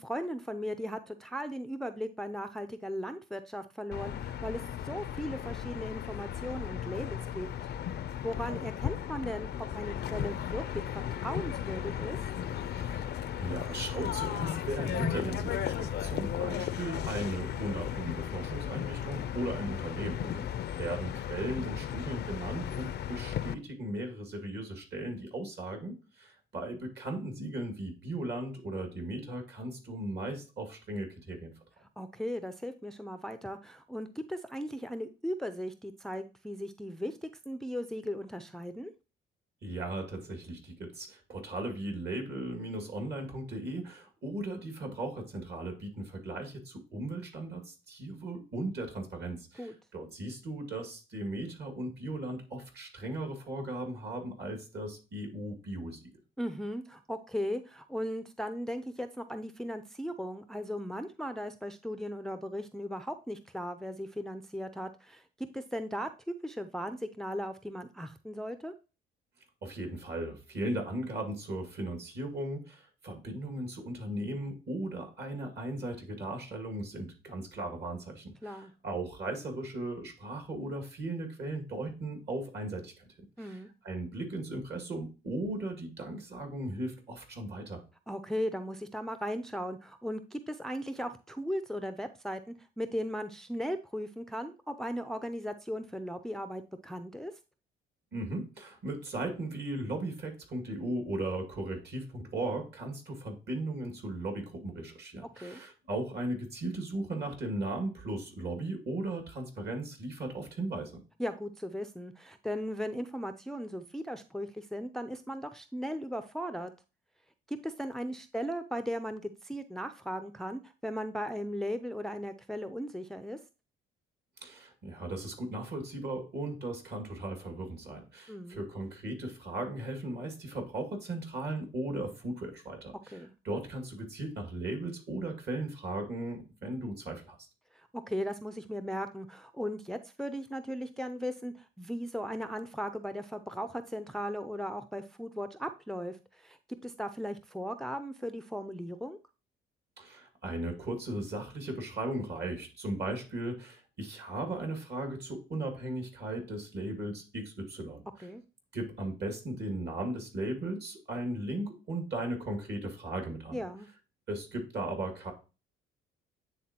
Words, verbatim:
Freundin von mir, die hat total den Überblick bei nachhaltiger Landwirtschaft verloren, weil es so viele verschiedene Informationen und Labels gibt. Woran erkennt man denn, ob eine Quelle wirklich vertrauenswürdig ist? Ja, schauen Sie auf Internetseiten, zum Beispiel eine unabhängige Forschungseinrichtung oder ein Unternehmen. Werden Quellen in Studien genannt und bestätigen mehrere seriöse Stellen die Aussagen. Bei bekannten Siegeln wie Bioland oder Demeter kannst du meist auf strenge Kriterien vertrauen. Okay, das hilft mir schon mal weiter. Und gibt es eigentlich eine Übersicht, die zeigt, wie sich die wichtigsten Biosiegel unterscheiden? Ja, tatsächlich, die gibt's. Portale wie label online punkt de oder die Verbraucherzentrale bieten Vergleiche zu Umweltstandards, Tierwohl und der Transparenz. Gut. Dort siehst du, dass Demeter und Bioland oft strengere Vorgaben haben als das E U-Biosiegel. Mhm, okay. Und dann denke ich jetzt noch an die Finanzierung. Also manchmal, da ist bei Studien oder Berichten überhaupt nicht klar, wer sie finanziert hat. Gibt es denn da typische Warnsignale, auf die man achten sollte? Auf jeden Fall. Fehlende Angaben zur Finanzierung, Verbindungen zu Unternehmen oder eine einseitige Darstellung sind ganz klare Warnzeichen. Klar. Auch reißerische Sprache oder fehlende Quellen deuten auf Einseitigkeit hin. Mhm. Ein Blick ins Impressum oder die Danksagung hilft oft schon weiter. Okay, da muss ich da mal reinschauen. Und gibt es eigentlich auch Tools oder Webseiten, mit denen man schnell prüfen kann, ob eine Organisation für Lobbyarbeit bekannt ist? Mhm. Mit Seiten wie lobbyfacts punkt e u oder korrektiv punkt org kannst du Verbindungen zu Lobbygruppen recherchieren. Okay. Auch eine gezielte Suche nach dem Namen plus Lobby oder Transparenz liefert oft Hinweise. Ja, gut zu wissen. Denn wenn Informationen so widersprüchlich sind, dann ist man doch schnell überfordert. Gibt es denn eine Stelle, bei der man gezielt nachfragen kann, wenn man bei einem Label oder einer Quelle unsicher ist? Ja, das ist gut nachvollziehbar und das kann total verwirrend sein. Mhm. Für konkrete Fragen helfen meist die Verbraucherzentralen oder Foodwatch weiter. Okay. Dort kannst du gezielt nach Labels oder Quellen fragen, wenn du Zweifel hast. Okay, das muss ich mir merken. Und jetzt würde ich natürlich gern wissen, wie so eine Anfrage bei der Verbraucherzentrale oder auch bei Foodwatch abläuft. Gibt es da vielleicht Vorgaben für die Formulierung? Eine kurze sachliche Beschreibung reicht. Zum Beispiel, ich habe eine Frage zur Unabhängigkeit des Labels X Y. Okay. Gib am besten den Namen des Labels, einen Link und deine konkrete Frage mit an. Ja. Es gibt da aber ke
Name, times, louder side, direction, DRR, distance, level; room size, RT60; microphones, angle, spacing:
voice 1, 0.0-7.5 8.2-12.2 20.2-20.5 32.0-38.9 49.6-49.8 56.4-68.7 78.4-78.7 83.4-83.7 88.1-97.3 105.4-105.6 111.2-116.7 117.5-123.4 128.3-128.6 133.1-133.3 137.7-149.2 158.2-158.4 163.5-163.9, equal, ahead, 8 dB, 0.5 m, -37 dB
sound 1, 3.9-23.5, left 10 dB, 55° left, 0.5 m, -35 dB
voice 2, 12.7-20.4 20.7-31.5 39.6-56.0 69.6-87.8 98.1-111.0 124.4-137.5 150.0-158.3 158.7-163.6 164.3-165.3, right 1 dB, 55° right, 4 dB, 2.1 m, -37 dB
9.3 x 3.6 x 2.8 m, 0.32 s
supercardioid pair, 65°, 21 cm